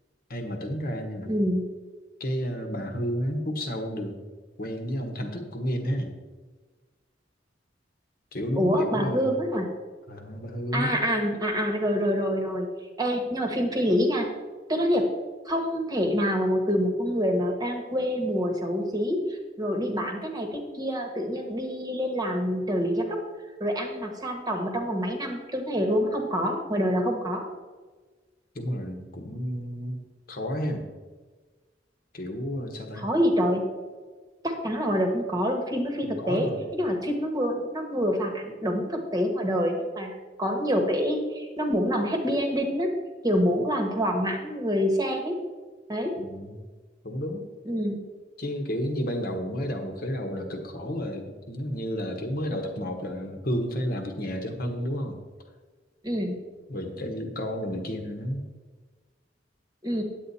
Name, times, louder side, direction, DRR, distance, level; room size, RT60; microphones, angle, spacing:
voice 1, 0.3-1.3 2.2-4.2 4.6-6.1 8.3-9.4 10.1-10.9 28.5-30.0 30.3-30.8 32.1-33.0 36.0-36.6 46.2-46.6 47.0-47.4 48.4-55.2 56.7-58.4, equal, 50° left, 4 dB, 1.3 m, -31 dB
voice 2, 1.3-1.7 8.6-9.7 10.7-12.7 13.0-14.3 14.7-15.1 15.4-23.2 23.6-27.5 33.0-33.6 34.4-42.9 43.2-45.4 45.9-46.1 47.6-48.0 56.0-56.4 59.8-60.0, equal, 20° right, 3 dB, 1.2 m, -26 dB
9.5 x 8.3 x 4.2 m, 1.4 s
head